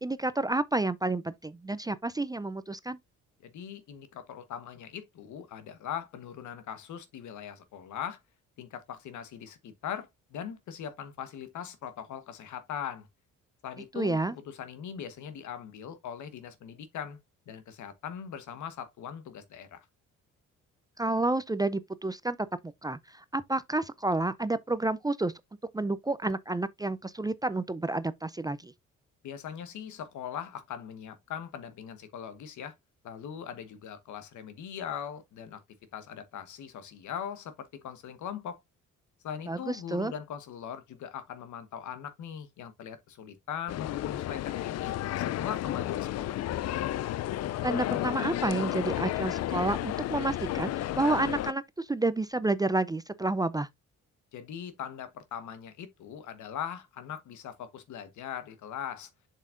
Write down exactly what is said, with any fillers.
Indikator apa yang paling penting dan siapa sih yang memutuskan? Jadi indikator utamanya itu adalah penurunan kasus di wilayah sekolah, tingkat vaksinasi di sekitar, dan kesiapan fasilitas protokol kesehatan. Selain Itu itu, ya. keputusan ini biasanya diambil oleh Dinas Pendidikan dan Kesehatan bersama Satuan Tugas Daerah. Kalau sudah diputuskan tatap muka, apakah sekolah ada program khusus untuk mendukung anak-anak yang kesulitan untuk beradaptasi lagi? Biasanya sih sekolah akan menyiapkan pendampingan psikologis ya, lalu ada juga kelas remedial dan aktivitas adaptasi sosial seperti konseling kelompok. Selain itu, Bagus guru tuh. dan konselor juga akan memantau anak nih yang terlihat kesulitan untuk menyesuaikan diri setelah kembali ke sekolah. Tanda pertama apa yang jadi acuan sekolah untuk memastikan bahwa anak-anak itu sudah bisa belajar lagi setelah wabah? Jadi tanda pertamanya itu adalah anak bisa fokus belajar di kelas,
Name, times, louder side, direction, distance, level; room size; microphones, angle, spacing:
voice 1, 0.0-3.0 13.9-14.3 21.0-22.4 22.8-25.3 25.7-28.7 39.5-40.1 47.6-53.7, right 2 dB, 15° right, 0.4 m, -30 dB
voice 2, 3.4-8.2 8.6-13.1 13.6-14.2 14.4-17.2 17.5-19.8 29.2-32.7 33.0-35.6 35.9-38.6 39.2-46.4 54.3-59.1, left 8 dB, 75° left, 1.3 m, -40 dB
sound 1, 43.7-51.5, left 13 dB, 60° left, 0.4 m, -32 dB
7.1 x 5.6 x 2.5 m
cardioid pair, 90°, 30 cm